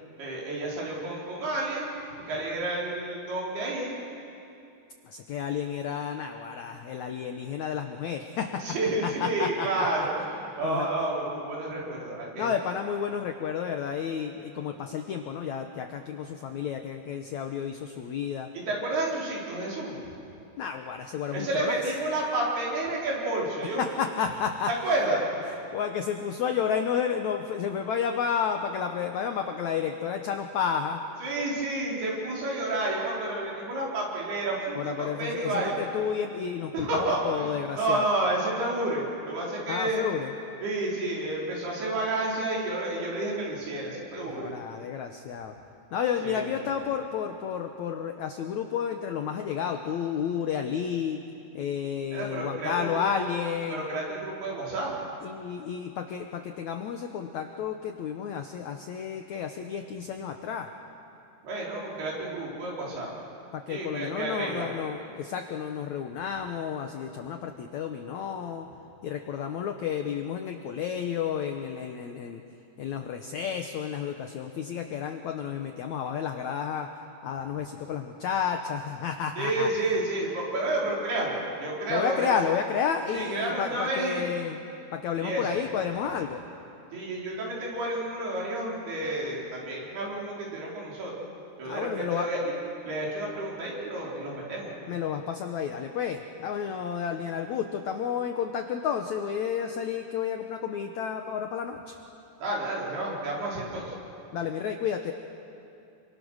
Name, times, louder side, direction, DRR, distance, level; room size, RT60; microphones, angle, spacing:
voice 1, 0.2-1.9 2.3-4.0 8.6-12.5 18.7-20.0 21.3-23.8 24.8-25.5 31.2-35.9 36.7-40.1 40.6-44.5 46.2-46.4 52.1-53.0 53.7-54.9 61.4-63.2 63.7-64.7 79.4-82.4 83.1-84.3 85.2-85.4 86.9-91.1 91.6-92.5 92.8-94.9 102.4-103.9, right 2 dB, 70° right, -4 dB, 6.3 m, -30 dB
voice 2, 5.0-8.7 9.0-10.1 10.6-10.9 12.4-18.5 20.6-21.7 23.8-24.7 25.7-31.0 34.7-38.1 39.7-40.3 44.3-45.5 45.9-51.2 51.5-53.8 55.2-60.7 63.5-68.7 69.0-72.4 72.8-76.9 77.2-79.7 81.9-84.6 84.9-86.4 91.6-92.3 94.9-102.0 104.3-105.1, left 7 dB, 90° left, 5 dB, 1.6 m, -31 dB
27.5 x 24.5 x 6.4 m, 2.6 s
omnidirectional pair, 4.7 m